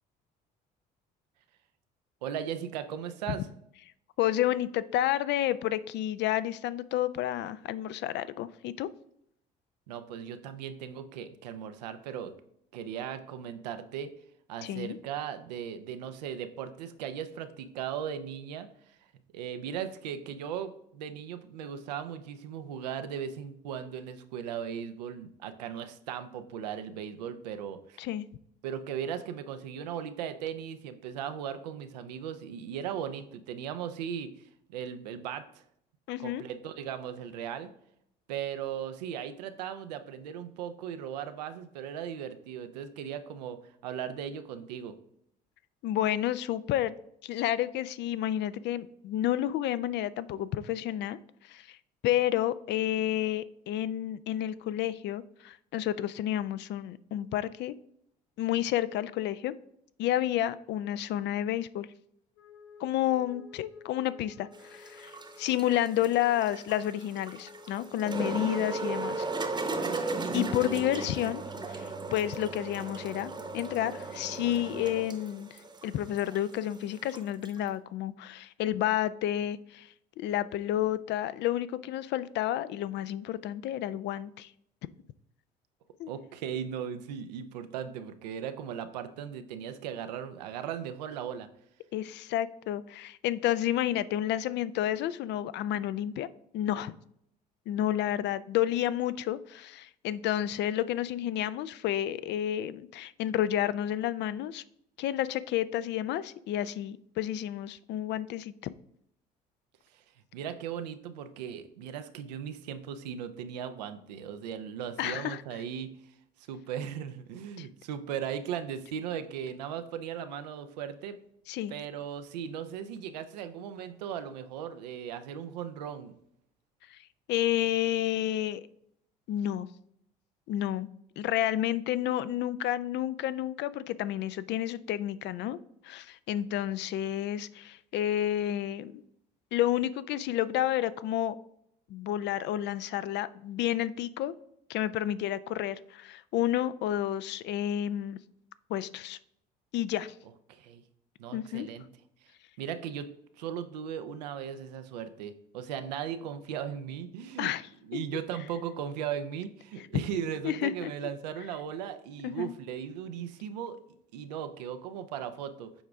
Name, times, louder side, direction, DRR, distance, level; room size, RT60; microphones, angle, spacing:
voice 1, 2.2-3.5 9.9-12.3 12.7-14.1 14.5-18.7 19.3-28.0 28.6-34.4 34.7-35.6 36.2-37.7 38.3-45.0 69.9-70.7 86.1-91.5 109.9-110.0 110.3-115.9 116.4-121.2 121.7-126.1 150.5-150.8 151.2-151.9 152.6-157.5 157.9-163.8 164.1-165.7, right 8 dB, 90° right, 10 dB, 0.6 m, -37 dB
voice 2, 4.2-8.9 14.6-15.0 28.0-28.3 36.1-36.4 45.8-46.9 47.2-51.2 51.4-51.8 52.0-57.7 58.4-59.5 60.0-61.9 62.8-65.1 65.4-69.3 70.3-71.4 71.7-79.9 80.2-84.5 86.0-86.1 91.9-96.3 96.5-96.9 97.7-104.6 105.0-108.7 115.0-115.4 117.6-117.7 121.5-121.7 126.9-127.0 127.3-128.6 129.3-129.7 130.5-130.9 131.2-135.6 135.8-139.0 139.5-141.4 141.9-144.3 144.7-148.2 148.7-149.2 149.7-150.1 151.3-151.7 157.4-157.6 160.4-160.9 162.2-162.5, left 12 dB, 60° left, 16 dB, 0.4 m, -30 dB
Wind instrument woodwind instrument, 62.3-68.8, left 5 dB, 90° left, 1.5 m, -54 dB
sound 1, 64.5-77.6, right 3 dB, 20° right, 0.9 m, -36 dB
7.1 x 4.8 x 3.5 m, 0.73 s
hypercardioid pair, 65°, 21 cm